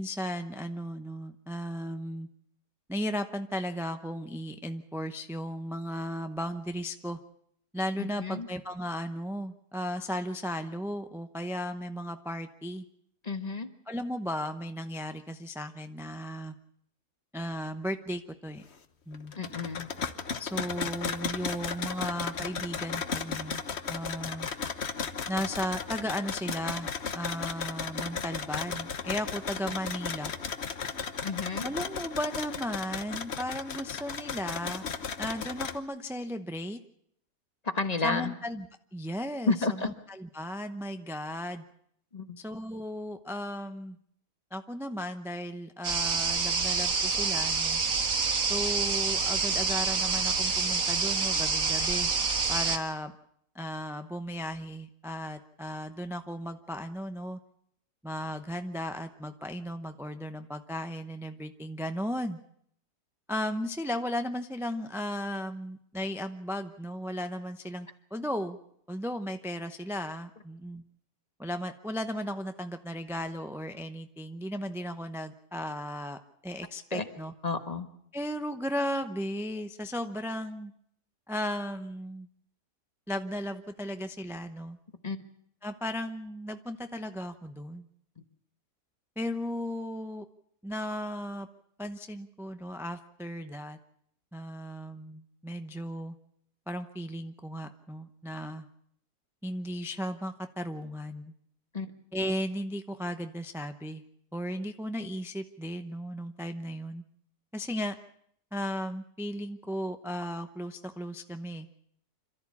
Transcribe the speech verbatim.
Minsan ano 'no, um, nahihirapan talaga akong i-enforce yung mga boundaries ko. Lalo na 'pag Mhm, may mga ano, ah, salo-salo o kaya may mga party. mhm, Alam mo ba may nangyari kasi sa'kin na, ah, birthday ko 'to, eh. Hmm. mm. So, yung mga kaibigan ko 'no, ah, nasa taga-ano sila, ah, Montalban, eh, ako taga Manila. Mhm, Alam mo ba naman, parang gusto nila, ah, dun ako mag-celebrate sa sa kanila? Montalba yes, sa Montalban, my God. Hmm, So, um, ako naman dahil, ah, love na love ko sila 'no, so agad-agaran naman akong pumunta dun 'no, gabing-gabi para, ah, bumiyahe at, ah, dun ako magpaano 'no, maghanda at magpainom, mag-order ng pagkain and everything, gano'n. Um, sila wala naman silang, um, naiambag 'no, wala naman silang although although may pera sila, ah, mm. Wala man wala naman ako natanggap na regalo or anything, 'di naman din ako nag, ah, e-expect 'no. oo. Pero grabe sa sobrang, um, love na love ko talaga sila 'no, Mm, ah, parang nagpunta talaga ako dun. Pero napansin ko 'no after that, um, medyo parang feeling ko nga 'no na hindi siya makatarungan. hmm, And hindi ko kaagad nasabi or hindi ko naisip din 'no nung time na yun. Kasi nga, um, feeling ko, ah, close na close kami.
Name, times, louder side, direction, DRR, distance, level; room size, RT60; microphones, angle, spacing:
voice 1, 0.0-2.3 2.9-7.2 7.7-12.8 13.9-16.5 17.3-18.7 19.1-19.4 20.4-23.6 23.9-24.5 25.3-30.3 31.6-34.8 35.2-36.8 38.0-38.7 38.9-41.6 42.4-44.0 44.5-47.8 48.5-52.1 52.5-53.1 53.5-57.4 58.0-62.4 63.3-68.6 68.9-70.8 71.4-77.3 78.1-80.7 81.3-82.3 83.1-84.8 85.6-87.9 89.2-90.3 90.6-91.5 91.8-93.8 94.3-96.2 96.7-98.7 99.4-101.3 102.1-104.0 104.3-107.0 107.5-107.9 108.5-111.7, equal, 5° right, 8 dB, 0.4 m, -35 dB
voice 2, 8.0-8.5 13.2-13.7 19.4-19.9 31.2-31.7 37.6-38.3 39.5-39.9 42.1-42.4 76.9-77.0 77.4-77.9 85.0-85.2 101.7-101.9, left 3 dB, 25° left, 8 dB, 1.3 m, -31 dB
sound 1, 19.1-35.8, left 6 dB, 50° left, 1.3 m, -35 dB
sound 2, 45.8-52.8, right 4 dB, 65° right, 2.1 m, -27 dB
27.0 x 13.5 x 8.4 m, 0.71 s
omnidirectional pair, 1.6 m